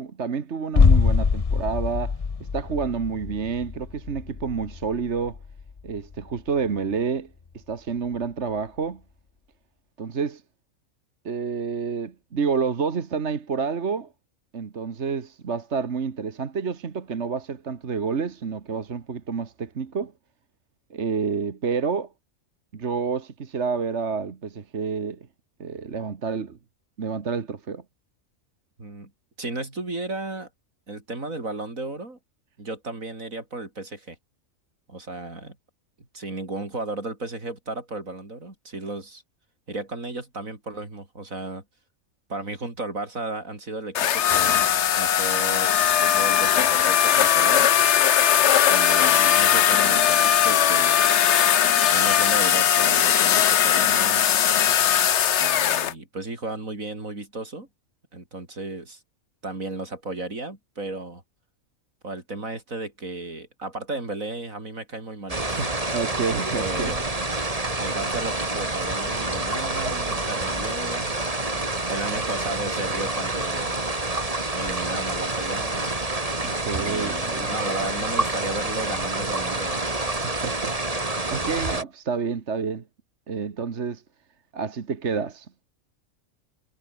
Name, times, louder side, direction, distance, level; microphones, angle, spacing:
voice 1, 0.0-5.4 5.8-7.3 7.5-9.0 10.0-10.4 11.3-14.1 14.5-20.1 20.9-22.1 22.7-25.3 25.6-26.6 27.0-27.8 65.9-66.9 76.4-77.5 80.2-82.8 83.3-84.0 84.5-85.5, right 5 dB, 55° right, 1.7 m, -29 dB
sound 1, 0.7-6.5 6.7-6.8, left 5 dB, 30° left, 0.8 m, -24 dB
voice 2, 28.8-29.1 29.4-30.5 30.9-32.2 32.6-34.2 34.9-35.6 36.1-39.2 39.7-41.6 42.3-45.7 46.0-47.7 48.7-51.1 51.9-54.3 55.4-57.7 58.1-59.0 59.4-61.2 62.0-66.0 66.4-67.1 67.8-71.1 71.5-73.8 74.6-75.9 76.8-79.9, right 2 dB, 80° right, 5.4 m, -34 dB
sound 2, 43.9-55.9, left 9 dB, 60° left, 1.1 m, -19 dB
sound 3, 65.3-81.8, right 2 dB, 25° right, 2.6 m, -28 dB
omnidirectional pair, 1.4 m